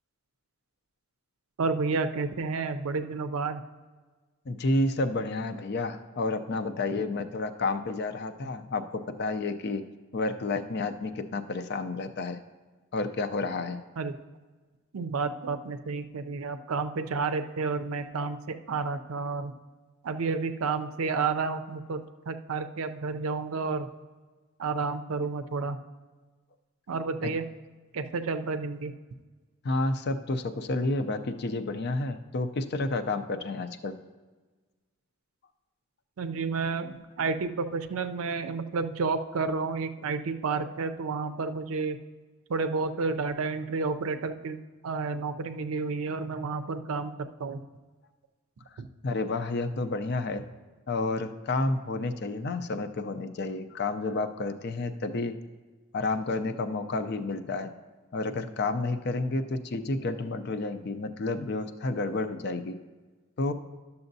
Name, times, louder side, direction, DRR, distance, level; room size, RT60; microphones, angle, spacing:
voice 1, 1.6-3.6 14.0-14.1 14.9-19.5 20.0-23.9 24.6-25.8 26.9-27.5 27.9-28.9 36.2-42.0 42.5-44.6 44.8-47.6 48.8-48.9, right 4 dB, 90° right, 9 dB, 0.5 m, -31 dB
voice 2, 4.5-9.8 10.1-12.4 12.9-13.8 27.2-27.3 29.6-34.0 49.0-50.4 50.9-55.4 55.9-57.7 58.1-62.8 63.4-63.5, left 2 dB, 50° left, 9 dB, 0.5 m, -30 dB
11.5 x 6.9 x 2.7 m, 1.3 s
head